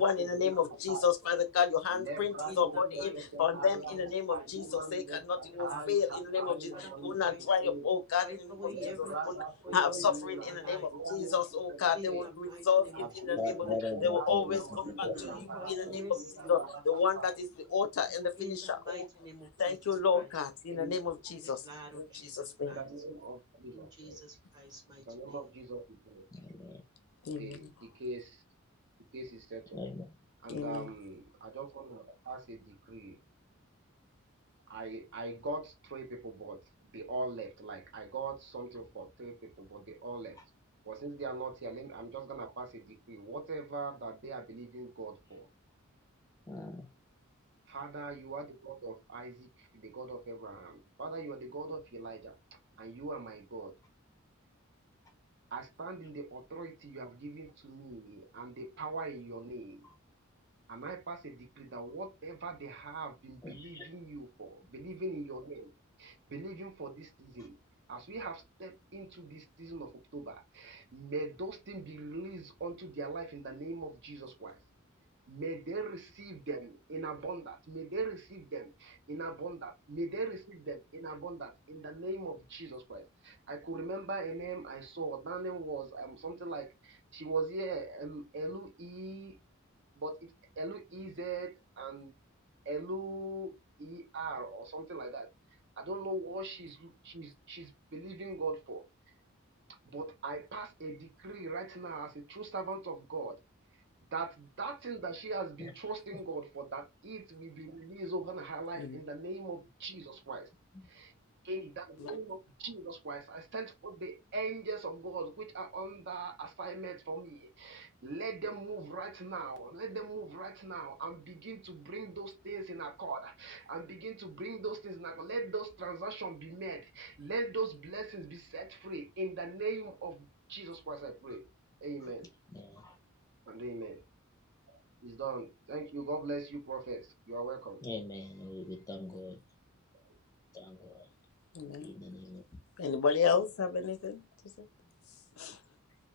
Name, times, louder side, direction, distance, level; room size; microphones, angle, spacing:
voice 1, 0.0-3.1 3.4-6.7 7.0-8.5 9.0-9.4 9.7-13.6 14.0-14.6 15.0-15.1 15.7-16.0 16.5-16.6 16.9-17.5 17.7-19.0 19.6-21.6 21.9-22.0 22.4-22.8 27.2-27.7 30.5-30.9 108.8-109.0 112.0-112.1 141.5-141.9 142.8-144.2 144.6-144.7 145.4-145.6, left 6 dB, 75° left, 0.4 m, -31 dB
voice 2, 1.9-7.3 7.6-7.9 8.6-12.3 12.9-17.4 20.7-21.0 22.6-24.2 25.1-26.2 27.4-28.4 29.1-29.8 30.4-33.2 34.7-36.6 36.9-40.4 40.8-45.5 47.7-53.7 55.5-59.9 60.7-65.7 66.0-67.6 67.9-74.6 75.3-89.4 90.0-90.3 90.6-92.1 92.7-95.3 95.8-98.8 99.9-103.4 104.1-110.5 110.9-111.1 111.5-131.5 131.8-132.3 133.5-134.0 135.0-137.8, right 3 dB, 55° right, 0.7 m, -41 dB
voice 3, 2.5-3.9 4.3-4.5 5.4-5.9 6.4-7.4 8.2-9.1 9.6-10.1 10.3-10.9 11.9-13.3 13.7-13.8 14.8-16.7 18.4-20.3 21.3-22.9 23.7-25.5, equal, 20° right, 1.0 m, -49 dB
voice 4, 13.4-15.1 15.8-15.9 26.3-26.8 29.7-30.1 46.5-46.9 63.4-63.9 105.6-105.7 110.7-110.9 132.5-133.0 137.8-139.4 140.5-141.1 141.8-142.6, left 3 dB, 15° left, 0.4 m, -41 dB
2.3 x 2.2 x 3.0 m
head